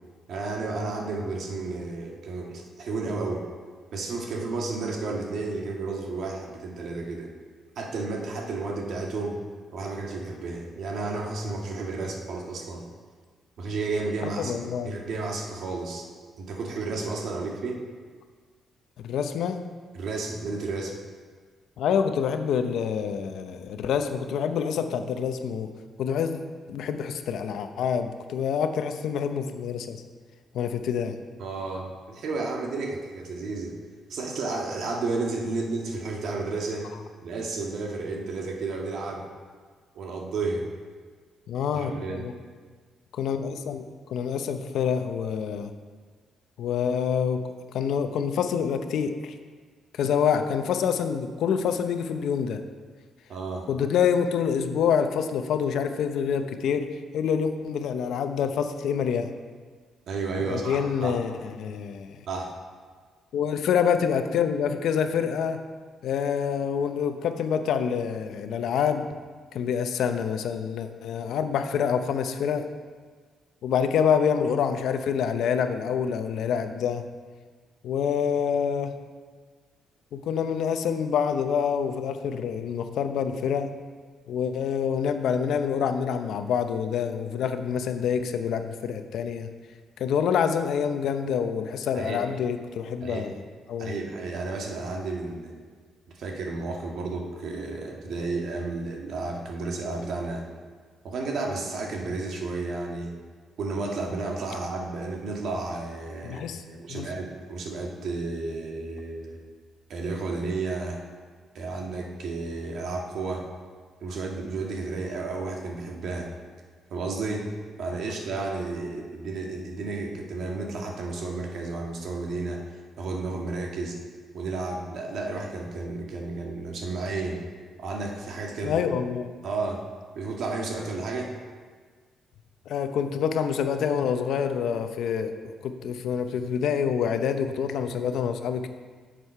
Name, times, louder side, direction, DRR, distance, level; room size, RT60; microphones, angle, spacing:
voice 1, 0.3-3.4 3.9-7.3 7.7-9.4 9.7-12.8 13.6-14.5 14.8-16.1 16.4-17.8 19.9-21.0 31.4-33.8 34.1-36.9 37.2-39.3 39.9-40.7 41.7-42.2 53.3-53.7 60.1-61.2 62.3-62.5 91.9-92.2 93.0-93.3 93.8-95.5 96.1-100.5 101.0-103.2 103.6-106.4 106.7-109.4 109.9-111.0 111.5-113.5 114.0-116.3 116.9-117.5 117.8-122.6 123.0-124.0 124.3-127.4 127.8-128.8 129.4-129.8 130.1-131.3, right 3 dB, 70° right, 1 dB, 1.7 m, -32 dB
voice 2, 14.4-15.0 19.0-19.6 21.8-25.7 26.0-26.4 26.7-30.0 30.5-31.2 41.5-42.3 43.1-43.8 44.1-45.7 46.6-47.4 47.7-49.4 49.9-52.6 53.7-59.3 60.5-62.2 63.3-65.6 66.0-69.1 69.5-72.7 73.6-77.0 77.8-79.0 80.1-83.7 84.3-89.5 90.0-93.3 93.7-94.0 106.2-106.6 106.9-107.1 128.6-129.3 132.7-135.3 135.6-138.7, left 7 dB, 75° left, 8 dB, 0.7 m, -26 dB
8.0 x 7.6 x 5.6 m, 1.6 s
cardioid pair, 90°, 0 cm